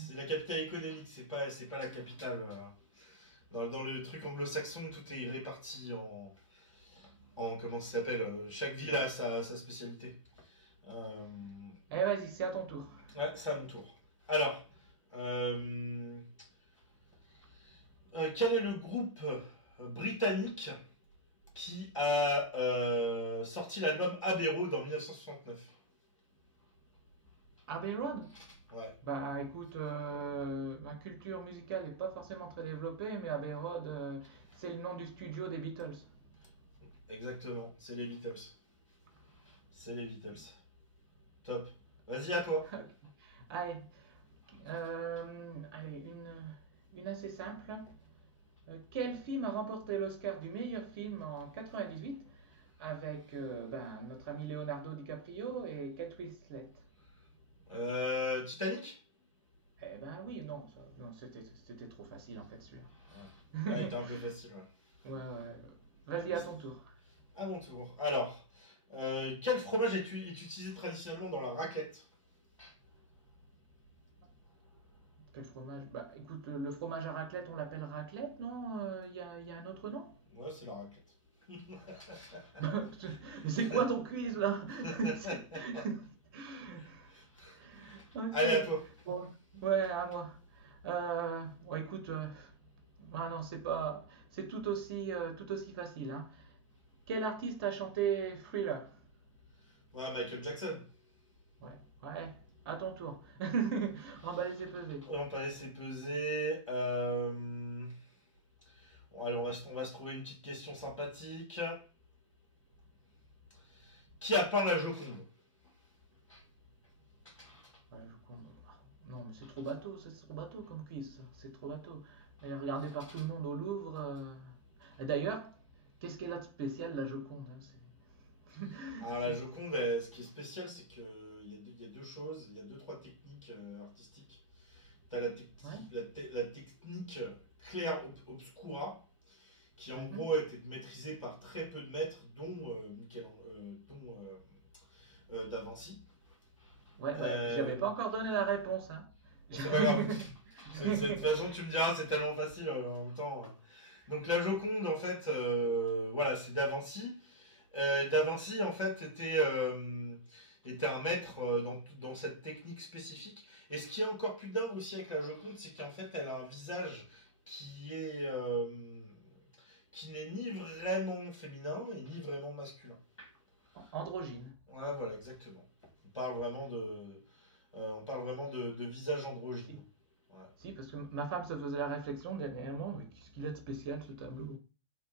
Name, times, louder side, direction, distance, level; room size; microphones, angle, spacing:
voice 1, 0.0-2.7 3.0-6.3 7.4-10.1 10.9-11.7 13.1-13.9 14.3-14.6 15.1-16.3 18.1-19.5 19.8-20.8 21.5-25.7 28.7-28.9 37.1-38.5 39.8-40.5 41.4-41.7 42.1-42.7 57.7-59.0 63.1-63.3 63.7-64.6 67.4-72.0 72.6-72.7 80.4-80.9 81.5-82.6 83.7-83.8 84.8-85.9 87.4-87.6 87.8-88.0 88.3-88.8 99.9-100.8 105.1-108.0 109.1-111.8 114.2-115.2 116.3-116.4 117.4-117.6 129.0-134.2 135.1-137.4 137.6-139.0 139.8-144.4 145.3-146.0 147.1-147.8 149.5-150.0 150.6-169.1 169.9-173.3 174.7-175.6 176.1-177.2 177.7-179.7 180.3-180.5, equal, 85° left, 1.3 m, -36 dB
voice 2, 11.9-13.2 27.7-28.3 29.0-36.1 40.3-40.4 42.7-42.8 43.2-44.1 44.5-46.6 46.9-47.9 48.7-52.3 52.8-56.7 59.8-62.9 63.5-64.3 65.0-65.8 66.1-66.9 75.3-80.1 82.6-86.1 86.3-87.2 87.6-88.7 89.1-92.5 93.0-96.4 97.1-99.0 101.6-102.4 102.6-105.1 117.9-124.5 124.8-125.5 126.0-127.7 128.5-129.4 135.6-135.9 139.9-140.3 147.0-149.1 149.5-150.2 150.5-151.3 173.7-174.5 179.7-179.8 180.6-184.6, right 6 dB, 50° right, 0.9 m, -38 dB
3.1 x 2.1 x 3.1 m
figure-of-eight pair, 105°, 16 cm